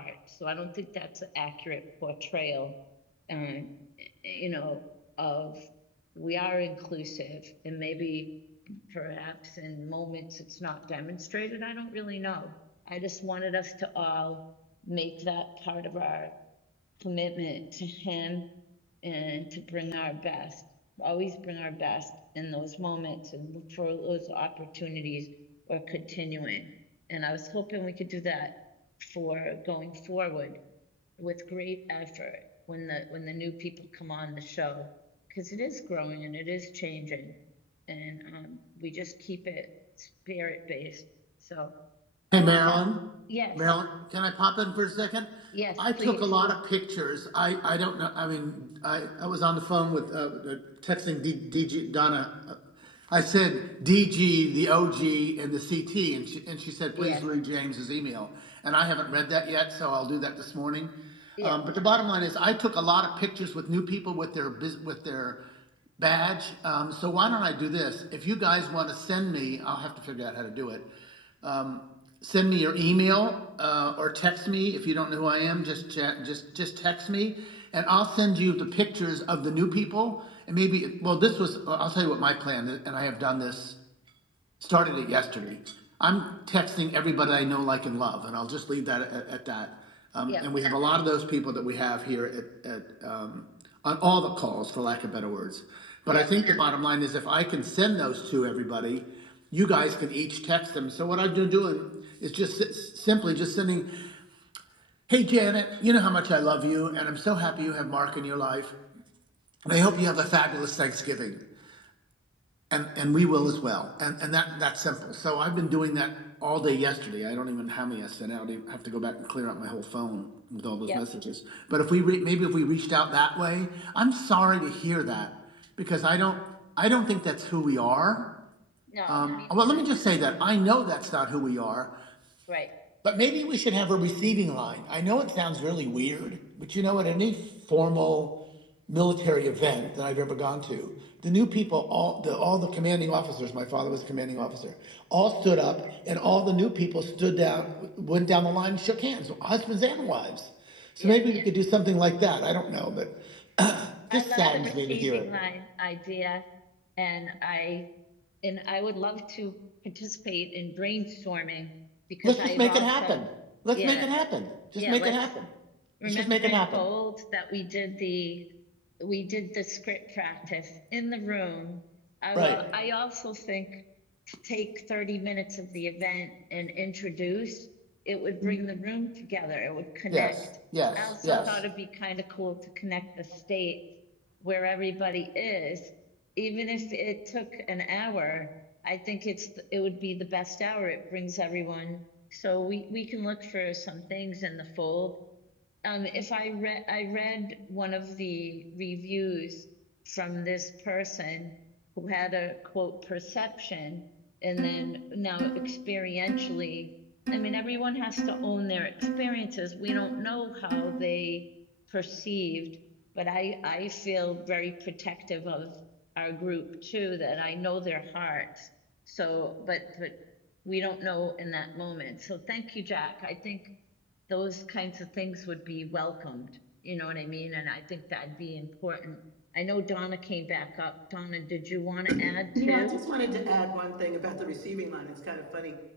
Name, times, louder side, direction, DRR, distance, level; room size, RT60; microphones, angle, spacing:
voice 1, 0.0-2.7 3.3-3.7 4.0-4.8 5.2-5.6 6.2-8.3 8.7-12.5 12.9-14.4 14.8-16.3 17.0-18.5 19.0-20.6 21.0-22.1 22.3-25.3 25.7-26.7 27.1-28.5 29.0-30.5 31.2-34.9 35.3-37.3 37.9-39.7 40.0-41.0 41.5-41.7 42.3-42.8 43.3-43.6 45.5-46.2 57.0-57.3 61.4-61.6 85.1-85.2 90.3-90.5 96.1-96.3 120.8-121.0 128.9-129.8 132.5-132.7 151.0-151.1 154.1-156.4 157.0-157.8 158.4-159.5 159.8-161.7 162.2-163.2 163.7-164.1 164.8-165.1 166.0-168.4 169.0-171.8 172.2-173.8 174.3-177.7 178.1-180.3 181.0-183.8 184.4-185.8 186.4-188.5 188.8-192.0 192.3-195.1 195.8-199.6 200.1-201.5 202.0-204.0 204.4-206.9 207.3-211.4 211.9-212.7 213.1-215.8 216.2-218.7 219.1-220.1 220.6-223.6 224.3-226.5 226.8-229.2 229.5-232.9, left 3 dB, 50° left, 12 dB, 1.2 m, -33 dB
voice 2, 42.3-43.0 43.6-43.8 44.1-45.3 45.8-52.6 52.8-65.4 66.0-71.8 72.2-83.7 84.6-85.7 86.0-89.7 90.1-93.4 93.8-104.2 105.1-108.7 109.6-111.4 112.7-116.1 116.4-125.3 125.8-126.4 126.8-128.2 129.1-132.1 133.0-137.4 137.7-138.3 138.9-140.9 141.2-155.2 162.2-163.2 163.6-164.5 164.7-165.3 166.1-166.7 172.3-172.6 180.1-180.3 180.7-181.0 181.2-181.5, right 2 dB, 25° right, 6 dB, 1.4 m, -27 dB
sound 1, 204.6-204.8 205.4-205.7 206.3-206.5 207.3-207.6 208.2-208.4 209.0-209.3 209.9-210.2 210.7-211.0, right 4 dB, 45° right, 2.7 m, -31 dB
voice 3, 232.6-235.8, right 2 dB, 75° right, 3 dB, 3.5 m, -30 dB
26.0 x 12.5 x 9.5 m, 0.87 s
head